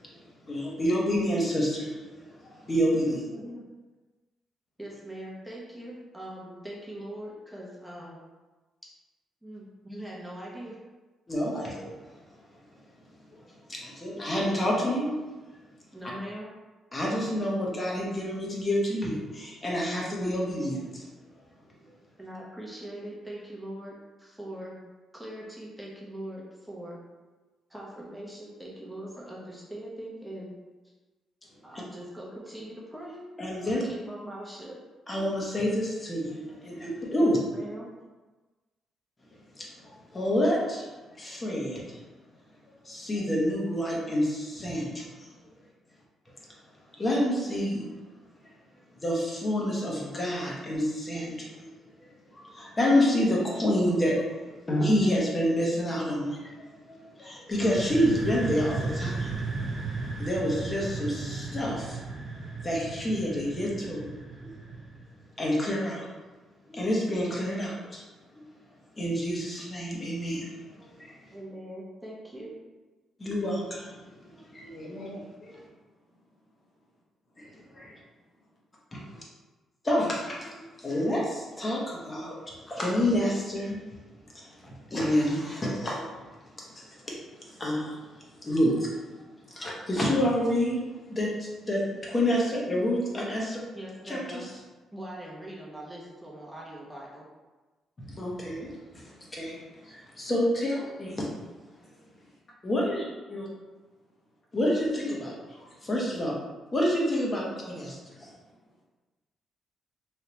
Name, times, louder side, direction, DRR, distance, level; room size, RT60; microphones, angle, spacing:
voice 1, 0.0-3.2 11.3-12.1 13.7-15.1 16.9-21.0 31.7-31.8 33.4-33.8 35.1-37.4 39.6-42.0 42.8-45.3 47.0-47.9 49.0-51.7 52.0-59.3 60.2-62.0 62.6-64.1 65.4-66.1 66.7-68.1 68.3-68.4 68.9-71.2 73.2-74.8 77.4-77.9 78.9-79.2 79.8-83.8 84.3-89.0 89.5-93.6 94.1-94.5 98.0-101.3 102.6-103.5 104.5-106.3 106.7-108.3, equal, 25° left, -3 dB, 1.0 m, -29 dB
voice 2, 3.1-3.6 4.8-8.2 9.4-10.8 15.9-16.5 22.2-24.8 25.1-27.0 27.7-30.5 31.6-33.2 33.7-34.8 37.2-37.9 71.3-72.5 93.7-94.5 94.9-97.3, right 1 dB, 5° right, -5 dB, 0.8 m, -41 dB
sound 1, 57.5-65.2, right 3 dB, 30° right, 0.7 m, -35 dB
voice 3, 74.7-75.3 99.8-99.9 102.3-102.4 105.5-105.7 108.0-108.2, left 1 dB, 50° left, -5 dB, 0.9 m, -44 dB
3.3 x 2.8 x 2.9 m, 1.2 s
cardioid pair, 90°, 0 cm